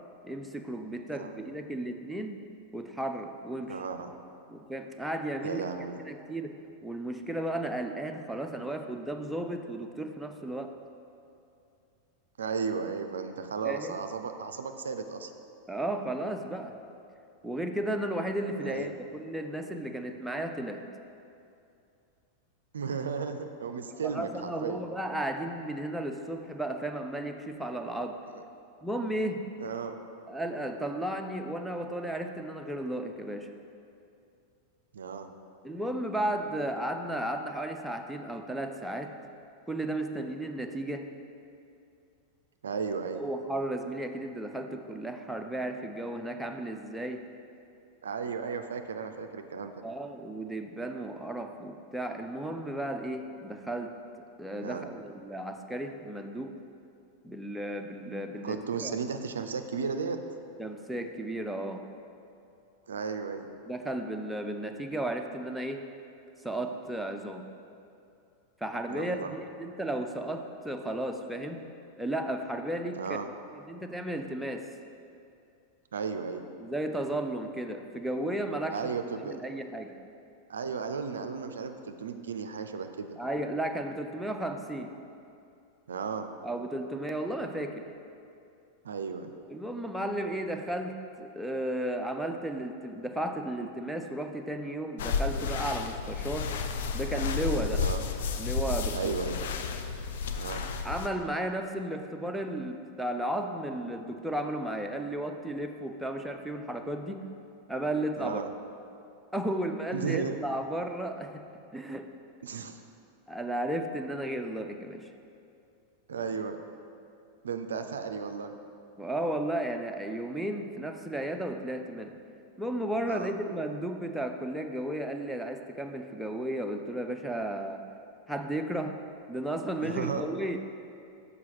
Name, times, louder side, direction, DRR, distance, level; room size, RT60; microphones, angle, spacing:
voice 1, 0.2-2.4 2.7-3.8 4.5-5.7 6.0-10.7 13.6-14.0 15.7-16.8 17.4-20.9 23.9-28.2 28.8-29.6 30.3-33.5 35.6-39.2 39.7-41.1 43.1-47.3 49.8-54.0 54.4-56.6 57.2-59.0 60.6-61.9 63.7-65.9 66.4-67.5 68.6-71.7 72.0-73.0 73.7-74.7 76.6-78.9 79.2-80.0 83.2-85.0 86.4-87.9 89.5-96.5 96.9-97.9 98.4-99.2 100.8-107.3 107.7-108.4 109.3-112.1 112.5-112.6 113.3-115.1 119.0-122.2 122.6-127.9 128.3-129.0 129.3-130.6, right 1 dB, 5° right, 4 dB, 0.4 m, -34 dB
voice 2, 3.7-4.1 5.4-6.0 12.4-15.3 18.6-18.9 22.7-24.8 29.6-30.0 34.9-35.3 42.6-43.2 48.0-49.8 54.6-54.8 58.4-60.2 62.9-63.5 68.9-69.3 72.9-73.3 75.9-76.4 78.7-79.4 80.5-83.2 85.9-86.3 88.8-89.3 97.8-98.0 98.9-99.4 100.4-100.6 108.2-108.5 109.9-110.4 112.4-112.8 116.1-116.6 117.4-118.5 123.1-123.3 129.8-130.3, right 5 dB, 65° right, 7 dB, 0.3 m, -34 dB
sound 1, 95.0-101.1, left 5 dB, 55° left, 0.4 m, -32 dB
6.9 x 4.9 x 4.8 m, 2.5 s
figure-of-eight pair, 90°, 0 cm